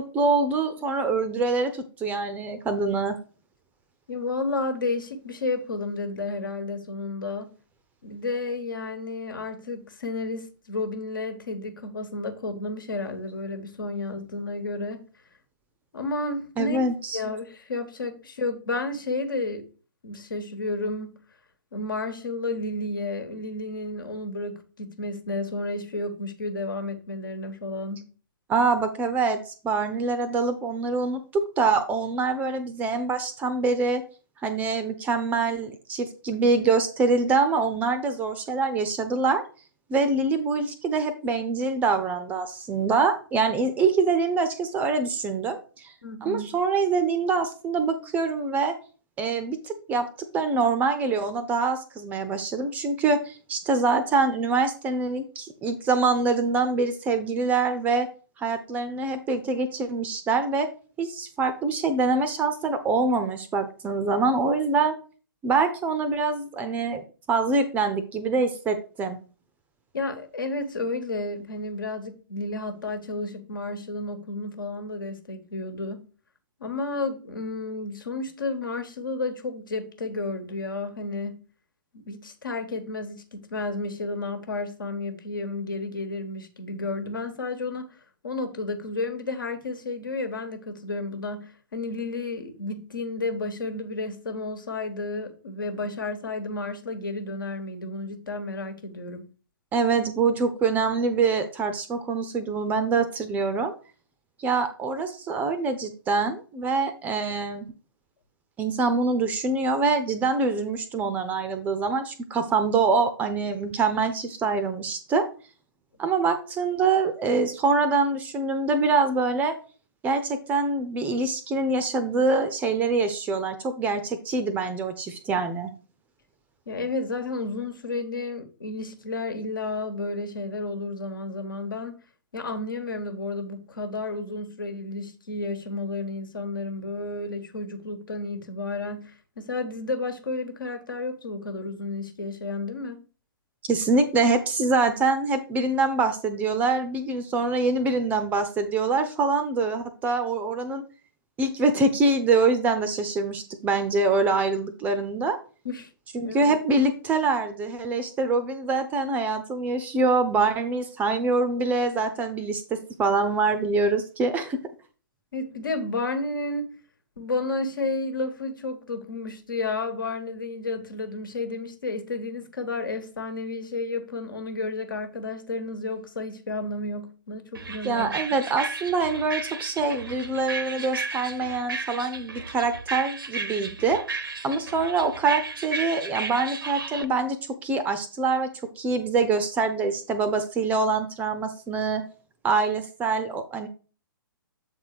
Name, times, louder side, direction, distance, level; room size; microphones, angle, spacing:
voice 1, 0.0-3.1 16.6-17.2 28.5-34.0 34.4-39.4 39.9-45.9 46.2-48.8 49.2-50.1 50.3-58.1 58.4-60.7 61.0-65.0 65.4-69.2 99.7-103.7 104.4-107.7 108.6-115.3 116.0-119.6 120.0-125.7 143.7-150.8 151.4-155.4 156.1-164.6 177.8-187.4 187.6-188.5 188.8-192.0 192.4-193.7, right 4 dB, 15° right, 0.6 m, -25 dB
voice 2, 4.1-7.5 8.0-15.0 15.9-16.8 17.1-19.7 20.0-21.2 21.7-28.1 36.3-36.4 46.0-46.5 69.9-76.0 76.6-81.4 81.9-87.9 88.2-99.2 126.7-132.0 132.3-143.0 155.6-155.9 156.2-156.6 165.3-166.7 167.2-178.1, left 2 dB, 65° left, 1.3 m, -31 dB
sound 1, 177.5-187.0, right 4 dB, 70° right, 0.8 m, -34 dB
7.3 x 4.0 x 4.9 m
figure-of-eight pair, 120°, 12 cm